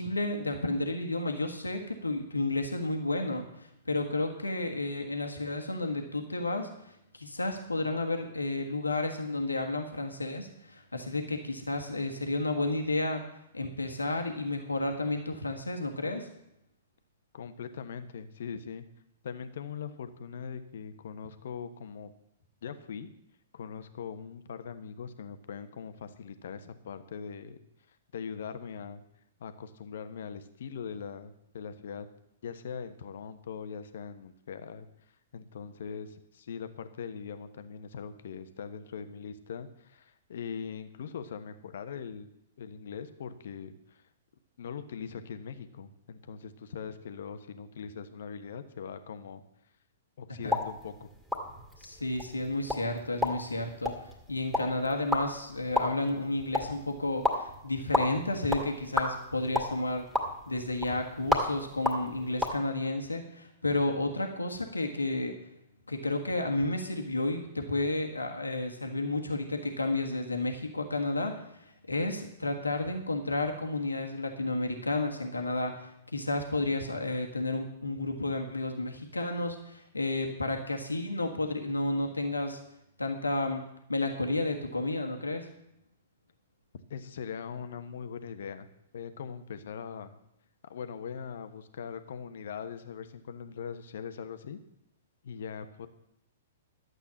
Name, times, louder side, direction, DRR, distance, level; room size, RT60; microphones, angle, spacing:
voice 1, 0.0-6.7 7.1-13.2 13.5-16.3 50.4-50.5 51.8-53.9 54.3-60.1 60.5-65.4 65.9-82.6 83.0-83.6 83.9-85.5, left 2 dB, 85° left, 3 dB, 1.6 m, -32 dB
voice 2, 17.3-18.8 19.2-22.1 22.6-23.1 23.5-27.6 27.9-29.0 29.4-32.1 32.4-34.9 35.3-42.3 42.6-44.0 44.6-49.4 50.2-51.1 86.9-88.7 88.9-90.1 90.6-94.6 95.2-95.9, left 6 dB, 60° left, 10 dB, 1.1 m, -41 dB
sound 1, 50.4-62.6, left 1 dB, 5° right, 2.2 m, -33 dB
12.0 x 8.0 x 7.1 m, 0.80 s
figure-of-eight pair, 110°, 0 cm